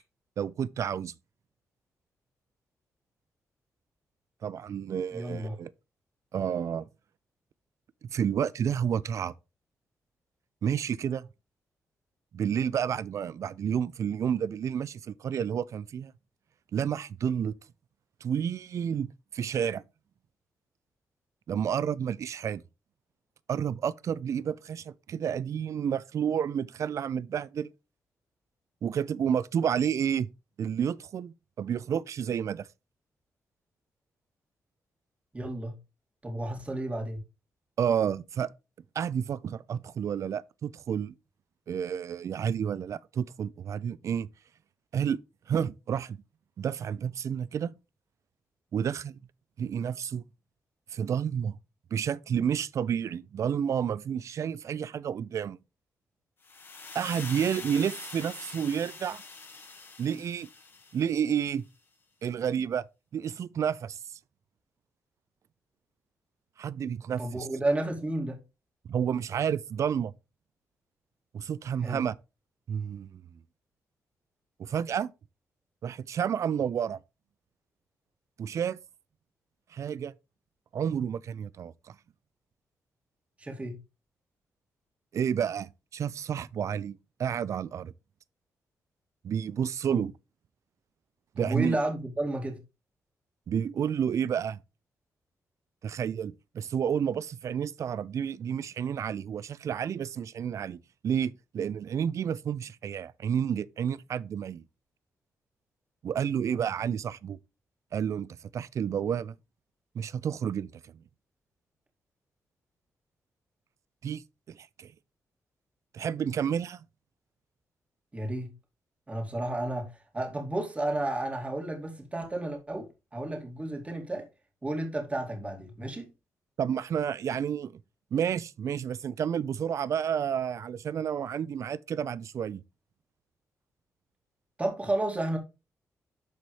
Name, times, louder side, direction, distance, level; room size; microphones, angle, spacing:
voice 1, 0.4-1.1 4.4-5.7 6.3-6.9 8.1-9.3 10.6-11.3 12.3-16.1 16.7-17.6 18.2-19.8 21.5-22.6 23.5-27.7 28.8-30.3 30.6-32.7 37.8-38.5 39.0-41.1 41.7-44.3 44.9-45.2 45.5-46.2 46.6-47.7 48.7-49.2 49.6-50.2 50.9-51.6 51.9-55.6 56.9-59.2 60.0-60.5 60.9-61.6 62.2-62.9 63.1-64.0 66.6-67.5 68.9-70.1 71.3-72.1 72.7-73.2 74.6-75.1 75.8-77.0 78.4-78.8 79.7-80.1 80.7-82.0 85.1-87.9 89.2-90.1 91.4-91.8 93.5-94.6 95.8-104.6 106.0-107.4 107.9-109.3 109.9-110.7 114.0-114.2 114.5-114.9 115.9-116.8 126.6-127.7 128.1-132.6, right 8 dB, 60° right, 0.4 m, -30 dB
voice 2, 5.1-5.6 35.3-35.7 36.2-37.2 67.2-68.4 71.8-72.0 83.4-83.8 89.9-90.0 91.4-92.6 118.1-118.5 119.1-124.3 124.6-126.1 134.6-135.4, right 1 dB, 20° right, 2.5 m, -32 dB
sound 1, 56.4-61.5, left 4 dB, 35° left, 1.6 m, -44 dB
12.0 x 4.2 x 3.2 m
cardioid pair, 105°, 6 cm